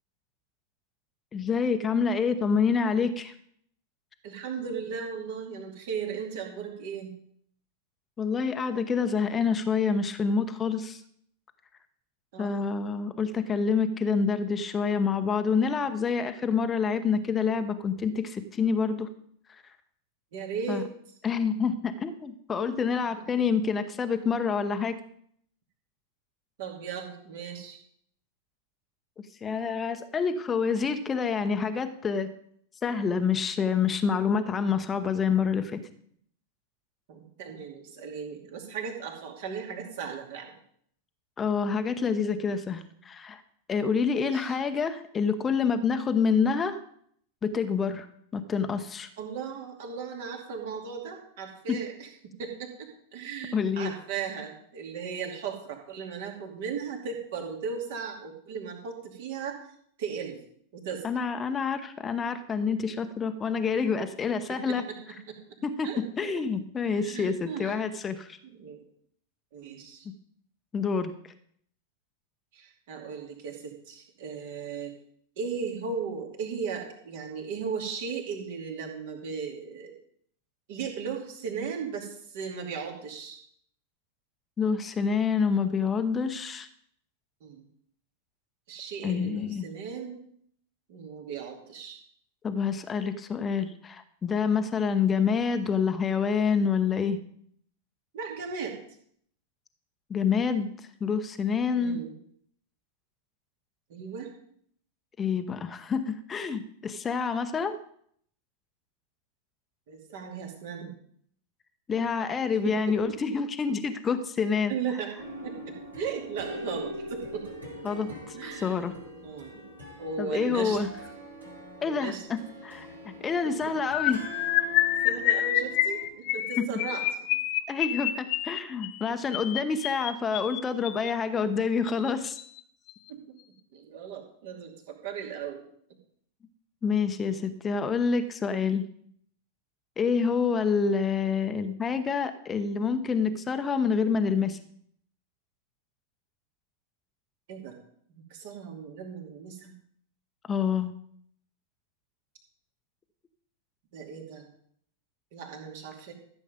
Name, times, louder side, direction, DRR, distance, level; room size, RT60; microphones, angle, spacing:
voice 1, 1.3-3.3 8.2-11.0 12.4-19.1 20.7-20.8 21.2-25.0 29.4-32.3 32.8-35.8 41.4-43.4 43.7-46.8 47.4-48.1 48.3-49.1 51.7-51.8 53.5-53.9 61.0-64.8 65.6-68.4 70.7-71.1 84.6-86.7 89.0-89.7 92.4-97.2 100.1-100.7 101.0-102.0 105.2-107.8 111.9-114.7 117.8-118.9 120.2-120.9 121.8-124.2 126.6-126.7 127.7-132.4 136.8-138.8 140.0-144.6 150.5-150.9, left 5 dB, 20° left, 9 dB, 0.9 m, -27 dB
voice 2, 4.2-7.2 12.3-12.7 20.3-20.9 23.4-23.5 26.6-27.8 37.1-40.5 44.2-44.6 49.2-59.6 60.0-60.4 60.7-61.1 64.5-65.4 65.8-66.3 66.9-67.8 68.5-68.8 69.5-70.1 72.5-74.9 75.4-79.9 80.7-83.4 87.4-87.6 88.7-90.2 90.9-92.0 98.1-98.8 101.7-102.1 103.9-104.3 109.9-111.0 112.6-113.0 113.3-113.4 114.7-115.1 115.4-117.5 118.3-118.8 119.2-119.6 120.0-120.8 121.8-122.2 123.3-123.5 125.0-127.1 133.1-133.4 133.7-135.6 147.5-147.8 148.1-149.7 153.9-154.5 155.3-156.1, right 6 dB, 55° right, 2 dB, 2.5 m, -37 dB
sound 1, 115.2-126.1, right 1 dB, 80° right, 3.6 m, -42 dB
sound 2, 123.9-131.1 131.9-132.1 132.4-132.6 132.9-133.1, left 14 dB, 40° left, 0.5 m, -28 dB
14.0 x 7.5 x 5.2 m, 0.65 s
figure-of-eight pair, 90°, 0 cm